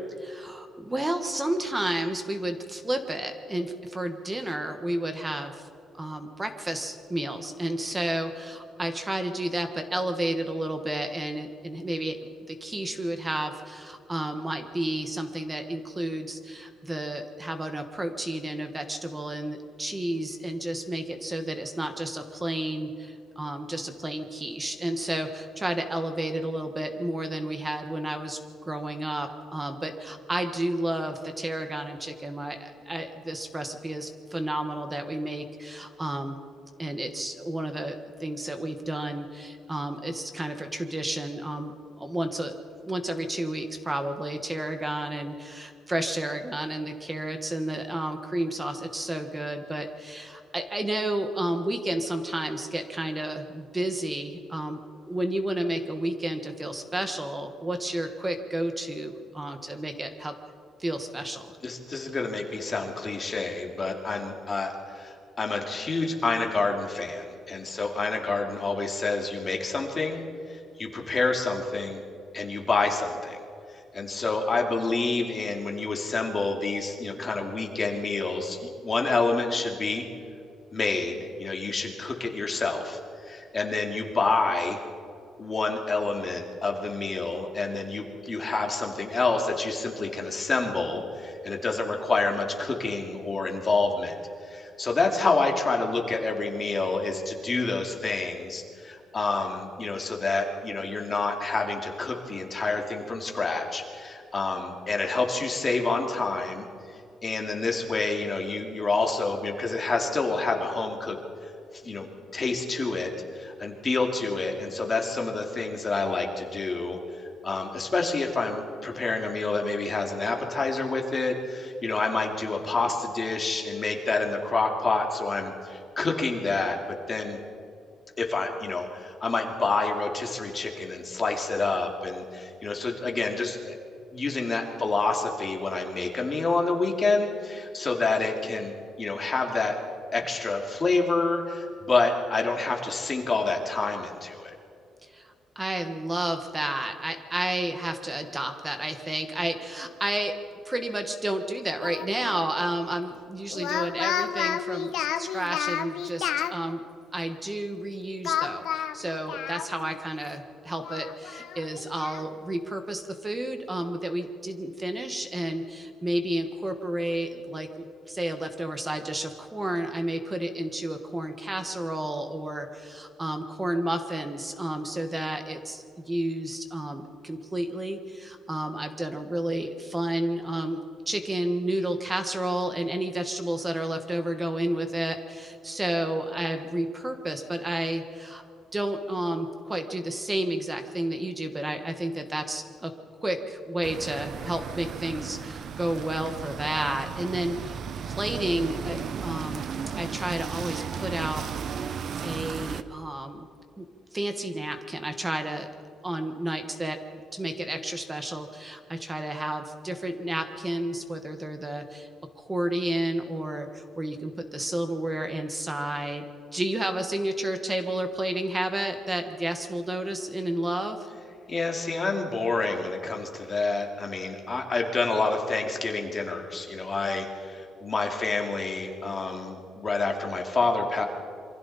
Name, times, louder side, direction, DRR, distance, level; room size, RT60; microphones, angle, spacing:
voice 1, 0.2-5.7 6.0-12.2 12.5-28.4 28.6-36.4 36.8-42.5 42.8-60.3 60.8-61.4 145.1-150.3 150.6-156.8 157.1-180.8 181.1-188.4 188.7-192.9 193.2-199.7 200.0-201.9 202.2-203.5 203.8-203.9 204.1-205.7 206.0-212.1 212.4-216.2 216.5-221.0, right 1 dB, 15° right, 6 dB, 1.4 m, -31 dB
voice 2, 61.6-70.2 70.5-72.0 72.3-73.4 73.9-80.1 80.7-84.8 85.4-94.2 94.4-106.7 107.2-111.2 111.8-127.4 128.2-133.7 134.1-139.8 140.1-144.5 221.5-231.1, left 3 dB, 25° left, 2 dB, 2.3 m, -28 dB
Speech, 151.8-152.4 153.5-156.5 158.2-160.0 160.3-160.4 160.8-162.2, left 9 dB, 75° left, 1.1 m, -31 dB
sound 1, 193.8-202.8, right 7 dB, 50° right, 0.8 m, -35 dB
27.5 x 24.0 x 4.2 m, 2.5 s
cardioid pair, 170°, 0 cm